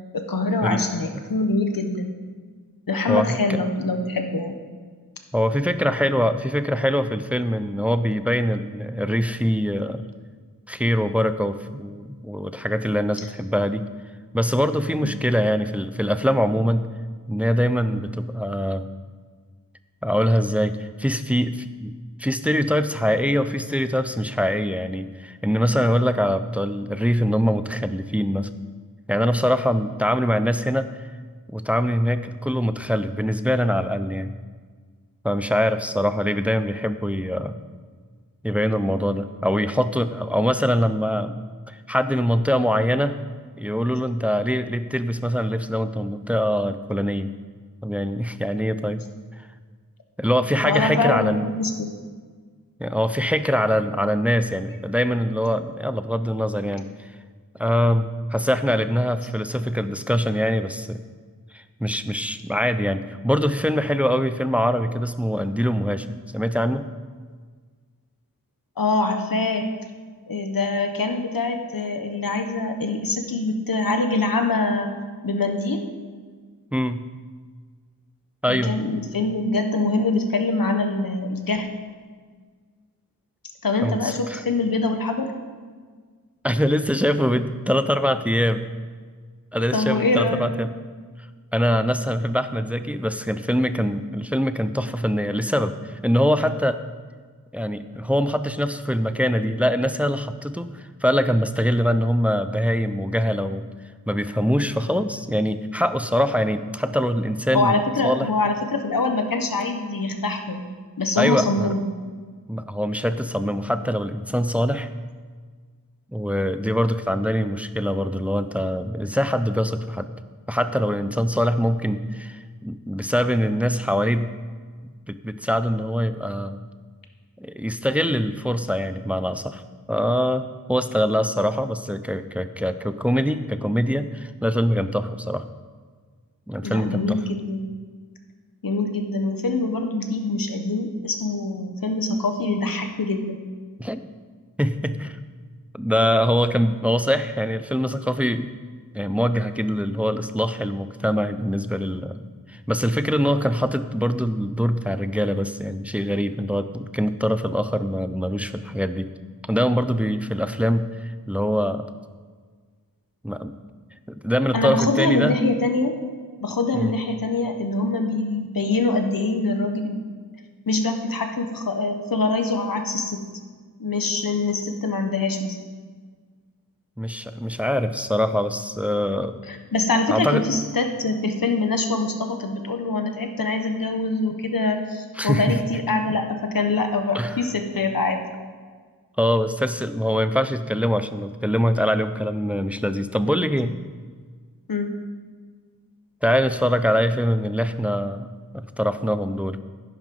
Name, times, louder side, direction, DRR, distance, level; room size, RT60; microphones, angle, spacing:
voice 1, 0.1-2.1 2.9-4.5 15.0-15.1 50.6-51.9 68.8-69.6 70.3-74.9 75.2-75.8 78.5-81.7 83.6-85.3 89.7-90.5 107.5-110.6 111.0-111.8 136.6-137.6 138.6-143.4 164.5-165.9 166.4-170.0 170.7-173.2 173.8-175.6 179.5-186.3 186.5-188.2 194.7-194.9, left 3 dB, 70° left, 6 dB, 1.3 m, -24 dB
voice 2, 3.1-3.6 5.3-10.1 10.7-13.8 14.3-16.9 17.3-18.9 20.0-21.9 22.2-28.5 29.1-30.9 31.5-34.3 35.2-37.6 38.4-41.4 41.7-43.2 43.6-47.3 47.8-49.1 50.2-51.4 52.8-56.9 57.6-61.0 61.5-66.9 76.7-77.0 78.4-78.8 83.8-84.4 86.4-88.7 89.5-90.7 91.5-96.8 97.5-103.7 104.1-108.3 111.2-111.7 112.5-114.9 116.1-120.1 120.5-124.3 125.1-126.6 127.4-129.6 129.9-135.4 136.5-137.2 143.8-144.1 144.6-145.2 145.7-148.5 148.9-159.1 159.5-161.8 163.2-163.5 164.1-165.4 166.7-167.0 177.0-179.4 180.1-180.4 185.2-185.6 187.1-187.3 189.2-193.8 196.2-199.6, equal, 5° right, 10 dB, 0.7 m, -23 dB
11.0 x 10.5 x 5.5 m, 1.6 s
wide cardioid pair, 55°, 35 cm